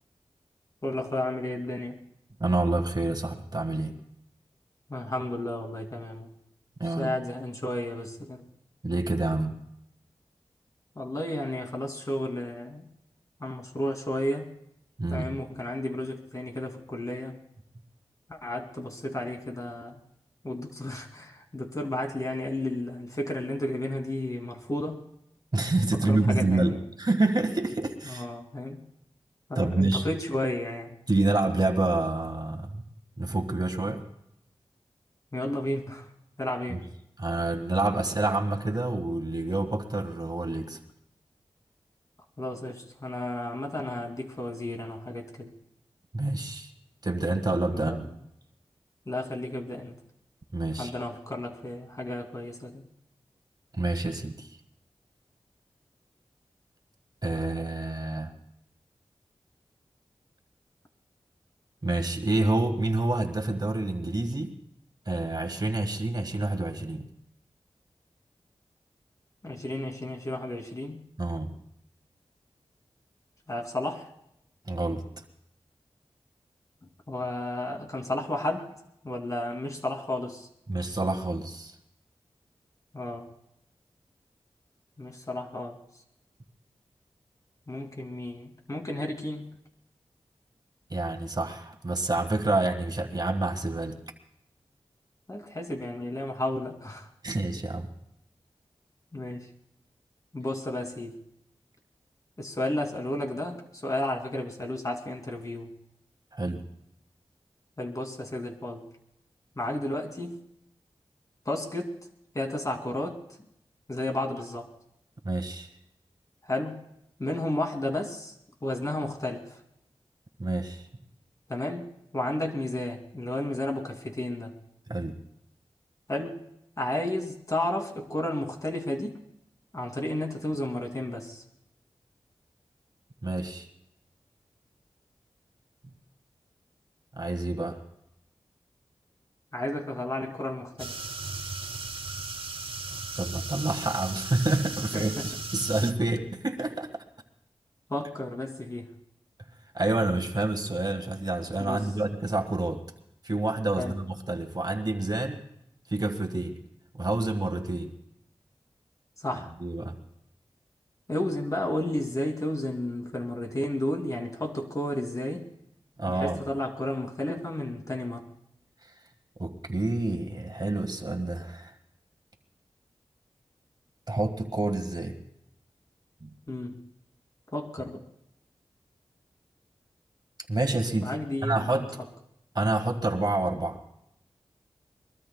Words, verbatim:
بقول لاخويا عامل ايه الدنيا؟ انا والله بخير يا صاحبي، انت عامل ايه؟ أنا الحمد لله والله تمام. بس يا قاعد رب. زهقان شويه بس كده. ليه كده يا عم؟ والله يعني خلاص شغل آه، عن مشروع شويه. تمام، امم. وكان عندي بروجكت تاني كده في الكليه. قعدت بصيت عليه كده، والدكتور الدكتور بعت لي يعني قال لي الفكره اللي انتوا جايبينها دي مرفوضه. فكروا تترمي في في حاجه تانية. الزباله. اه فاهم. طب ماشي. فانطفيت شويه يعني. تيجي نلعب لعبه نفك بيها شويه. يلا بينا تلعب ايه؟ هنلعب اسئله عامه كده، واللي يجاوب اكتر هو اللي يكسب. خلاص قشطة، انا عامه انا هديك فوازير انا وحاجات كده. ماشي، تبدا انت ولا ابدا انا؟ لا لا، خليك ابدأ انت. ماشي. عندنا افكر لك في حاجة كويسة كده. ماشي يا سيدي. آه... ماشي. ايه هو مين هو هداف الدوري الانجليزي آه... ألفين وعشرين ألفين وواحد وعشرين؟ عشرين عشرين عشرين واحد وعشرين. اه. عارف صلاح. غلط. هو كان صلاح وحد ولا مش صلاح خالص؟ مش صلاح خالص. اه، مش صلاح خالص. ممكن مين؟ ممكن هاري كين. يعني صح، بس على فكرة يعني مش يا عم هحسبها لك. هتتحسب يعني، لا محاولة. ماشي يا عم. ماشي. بص بقى يا سيدي، السؤال اللي هسأله لك ده سؤال على فكرة بيسألوه ساعات في انترفيو. حلو. بص يا سيدي الفاضل، معاك دلوقتي باسكت فيها تسع كرات زي بعض بالظبط. ماشي. حلو. منهم واحدة بس وزنها مختلف. ماشي. تمام، وعندك ميزان اللي هو الميزان أبو كفتين ده. حلو. حلو. عايز تعرف الكرة المختلفة دي عن طريق إن أنت توزن مرتين بس. ماشي. عايز ايه بقى؟ عايزك تطلع لي الكرة المختلفة. طب ما تطلعها يا عم. فين السؤال فين؟ فكر بس فيها. ايوه انا مش فاهم السؤال، مش عارف على السؤال. انا عندي بص. دلوقتي تسع كرات، في واحدة وزنها حلو. مختلف، وعندي ميزان في كفتين، وهوزن مرتين. صح. ايه بقى؟ اوزن بقى، قول لي ازاي توزن في المرتين دول، يعني تحط الكور ازاي بحيث اه. تطلع الكرة المختلفة من تاني مرة. اوكي، حلو السؤال ده. تحط الكور ازاي؟ مم. فكر بقى. ماشي يا معاك سيدي، انا دقيقة هحط تفكر. انا هحط اربعة واربعة.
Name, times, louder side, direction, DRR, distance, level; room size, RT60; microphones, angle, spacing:
voice 1, 0.8-2.0 4.9-6.3 6.8-8.4 11.0-12.9 13.4-14.5 15.1-17.4 18.3-20.0 20.4-25.0 26.1-26.8 28.1-28.8 29.5-30.9 35.3-36.1 36.4-36.9 42.4-45.5 47.7-48.0 49.1-49.9 50.8-52.8 69.4-71.0 73.5-74.1 77.1-78.7 79.0-80.5 82.9-83.3 85.0-85.8 87.7-89.5 95.3-97.1 99.1-99.5 100.3-101.2 102.4-105.7 107.8-108.9 109.6-110.3 111.4-112.0 112.3-113.2 113.9-114.7 116.4-116.8 117.2-118.3 118.6-119.5 121.5-121.9 122.1-124.5 126.1-126.5 126.8-129.2 129.7-131.4 139.5-141.0 144.9-145.2 147.9-148.9 151.6-151.9 153.8-154.0 159.2-159.5 161.1-165.5 166.1-168.3 176.5-176.9 177.5-178.0 181.0-181.9, left 1 dB, 35° left, 2 dB, 2.7 m, -32 dB
voice 2, 2.4-3.9 6.8-7.1 8.8-9.6 15.0-15.3 25.5-28.3 29.6-30.1 31.1-32.8 33.2-34.0 36.7-36.8 37.2-40.8 46.1-46.7 47.0-48.1 50.5-50.9 53.7-54.5 57.2-58.3 61.8-64.5 65.1-67.0 71.2-71.5 74.7-75.0 80.7-81.8 90.9-94.0 97.2-97.9 106.3-106.6 115.2-115.7 120.4-120.8 124.9-125.2 133.2-133.7 135.8-135.9 137.1-137.8 143.2-146.9 149.7-152.8 153.2-155.4 155.9-156.6 156.9-157.9 159.6-160.0 166.0-166.4 168.8-168.9 169.4-171.7 174.1-175.1 176.2-176.3 180.5-181.1 181.4-182.0 182.6-183.8, right 2 dB, 45° right, 5 dB, 1.7 m, -28 dB
sound 1, 140.8-145.9, right 3 dB, 65° right, 1.0 m, -36 dB
23.5 x 22.0 x 2.3 m, 0.77 s
cardioid pair, 50°, 10 cm